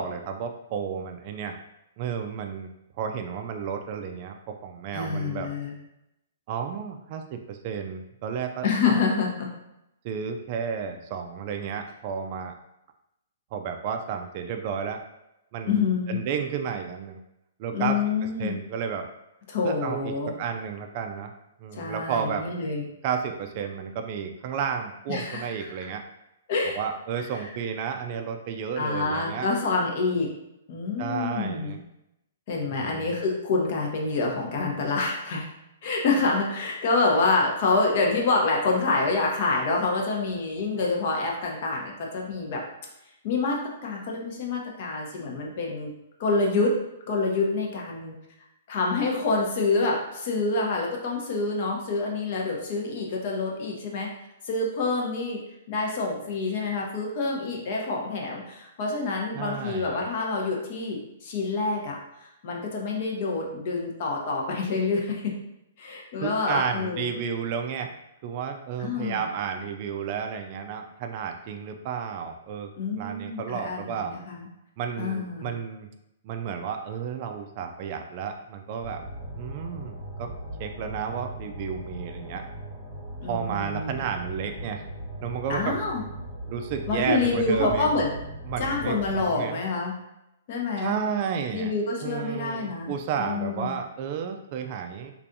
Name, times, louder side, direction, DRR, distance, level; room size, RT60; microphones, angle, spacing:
voice 1, 0.0-1.6 2.0-2.7 3.0-5.5 6.5-9.0 10.0-12.5 13.5-15.0 15.5-17.2 17.6-19.1 19.6-21.3 21.6-22.5 23.0-26.0 26.7-29.5 31.0-31.8 32.7-33.2 59.3-60.1 66.2-74.1 74.8-75.9 76.2-79.0 79.3-80.3 80.6-82.4 83.2-84.8 85.2-85.8 86.5-87.9 88.5-89.5 90.8-91.7 92.0-95.1, right 7 dB, 45° right, 5 dB, 0.3 m, -32 dB
voice 2, 4.9-5.7 8.6-9.5 15.7-16.2 17.7-18.6 19.5-20.3 21.7-22.8 25.1-25.4 26.5-26.8 27.3-27.4 28.8-30.3 30.7-31.8 32.5-35.4 35.8-42.6 43.2-45.9 46.2-46.7 47.1-48.1 48.7-54.1 54.4-55.4 55.7-62.0 62.4-65.3 65.8-67.1 68.8-69.2 72.8-74.5 75.0-75.5 83.2-84.0 85.5-86.0 86.9-88.1 88.6-89.9 90.5-90.9 91.5-92.9 93.2-93.8, left 3 dB, 50° left, -1 dB, 0.8 m, -27 dB
sound 1, 78.8-89.3, right 1 dB, 10° right, 0.9 m, -38 dB
3.2 x 2.5 x 2.6 m, 0.86 s
hypercardioid pair, 130°, 0 cm